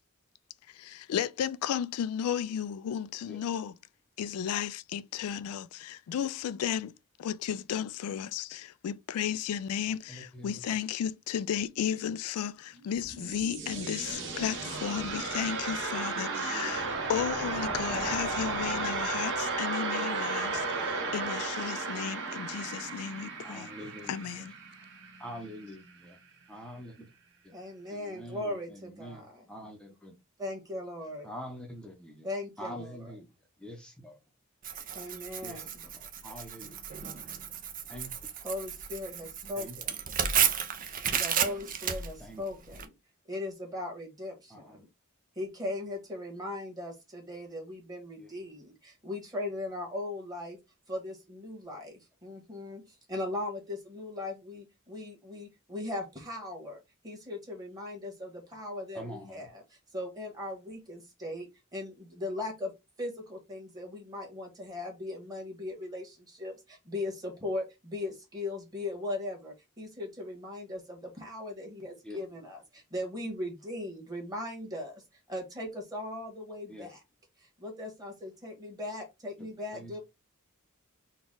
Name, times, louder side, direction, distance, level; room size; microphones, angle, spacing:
voice 1, 0.7-3.7 4.2-6.9 7.2-23.7 24.1-24.5, left 9 dB, 85° left, 0.3 m, -34 dB
voice 2, 10.1-10.8 19.9-20.2 23.4-24.5 25.2-26.2 26.5-27.1 27.4-27.5 27.9-30.2 31.2-32.3 32.6-33.3 33.6-34.2 35.4-36.8 37.9-38.1 39.5-39.8 40.3-40.5 42.2-42.4 44.5-44.8 48.2-48.3 58.9-59.4 72.0-72.2 76.7-76.9 79.7-79.9, equal, 5° left, 0.7 m, -45 dB
sound 1, 12.8-25.6, right 3 dB, 55° right, 1.2 m, -34 dB
voice 3, 27.5-29.4 30.4-31.3 32.2-33.1 34.9-35.7 38.4-39.9 41.2-42.9 43.3-44.8 45.3-50.6 50.9-56.8 57.0-62.7 63.0-75.0 75.3-77.0 77.4-80.0, left 2 dB, 20° right, 1.5 m, -38 dB
Tearing, 34.6-42.9, right 8 dB, 40° right, 0.5 m, -33 dB
4.0 x 2.3 x 3.8 m
head